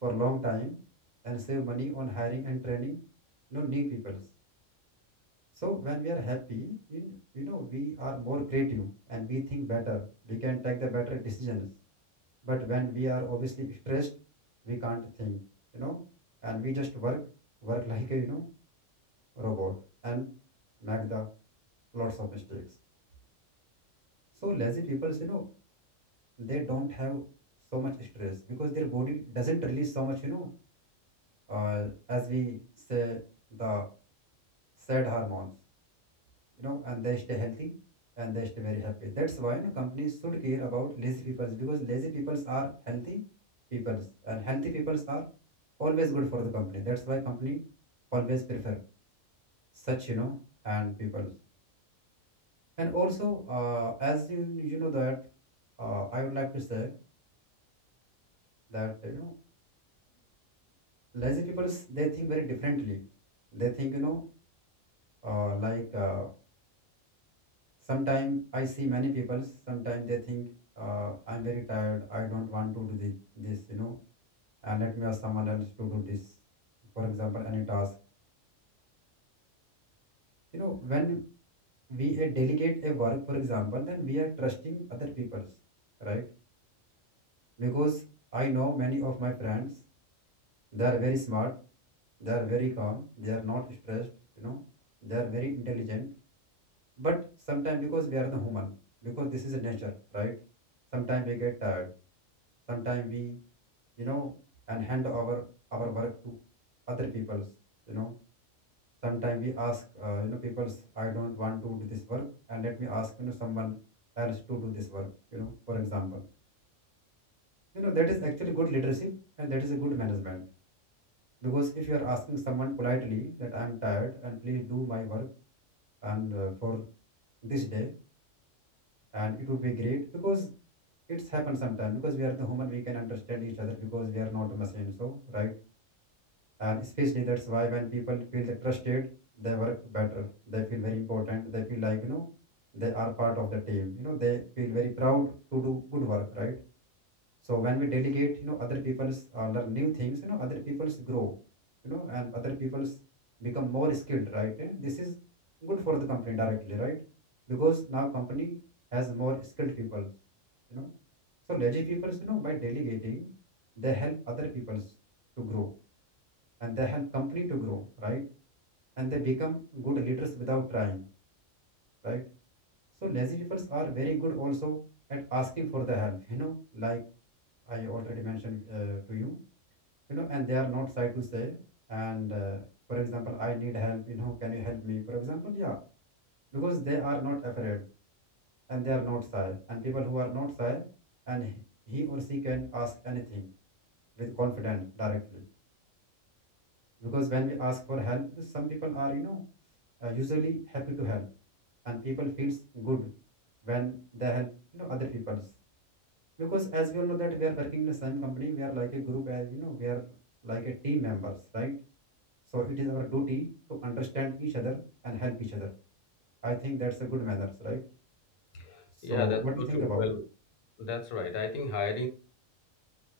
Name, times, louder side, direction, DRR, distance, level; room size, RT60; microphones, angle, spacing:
voice 1, 0.0-0.7 1.2-3.0 3.5-4.2 5.6-11.6 12.4-14.1 14.6-15.4 15.7-16.0 16.4-17.2 17.6-18.4 19.4-19.7 20.0-20.3 20.8-21.3 21.9-22.6 24.4-25.4 26.4-27.2 27.7-30.5 31.5-32.6 32.9-33.2 33.6-33.8 34.9-35.5 36.6-37.7 38.2-43.2 43.7-45.3 45.8-47.6 48.1-48.8 49.8-50.4 50.6-51.3 52.8-55.2 55.8-56.9 58.7-59.3 61.1-63.0 63.5-64.2 65.2-66.3 67.9-70.4 70.8-73.9 74.6-76.2 77.0-77.9 80.5-81.2 81.9-85.4 86.0-86.2 87.6-88.0 88.3-89.7 90.7-91.5 92.2-94.1 94.4-94.6 95.0-96.1 97.0-97.2 97.5-98.7 99.0-100.3 100.9-101.9 102.7-103.4 104.0-104.3 104.7-105.4 105.7-106.3 106.9-107.4 107.9-108.1 109.0-113.7 114.2-116.2 117.7-119.1 119.4-120.4 121.4-125.3 126.0-126.8 127.4-127.9 129.1-130.5 131.1-135.5 136.6-139.1 139.4-142.2 142.7-146.5 147.5-151.3 151.8-152.9 153.4-155.1 155.6-156.9 157.5-158.6 158.9-160.1 160.7-160.9 161.5-163.3 163.8-164.8 165.4-165.7 166.6-168.2 169.0-171.0 172.0-172.2 173.0-174.8 175.1-177.0 177.7-179.4 180.1-181.6 181.9-185.8 186.5-187.8 188.7-190.8 191.3-191.6 191.9-193.5 194.2-195.4 197.0-199.4 200.0-201.2 201.8-203.1 203.6-204.5 204.7-205.4 206.4-210.0 210.4-211.7 212.5-213.5 213.8-215.7 216.4-217.8 219.1-220.0, right 1 dB, 40° right, -2 dB, 0.7 m, -32 dB
voice 2, 218.5-219.4 219.7-220.2 220.8-222.1, left 4 dB, 90° left, 5 dB, 1.0 m, -33 dB
2.2 x 2.1 x 3.0 m, 0.33 s
omnidirectional pair, 1.3 m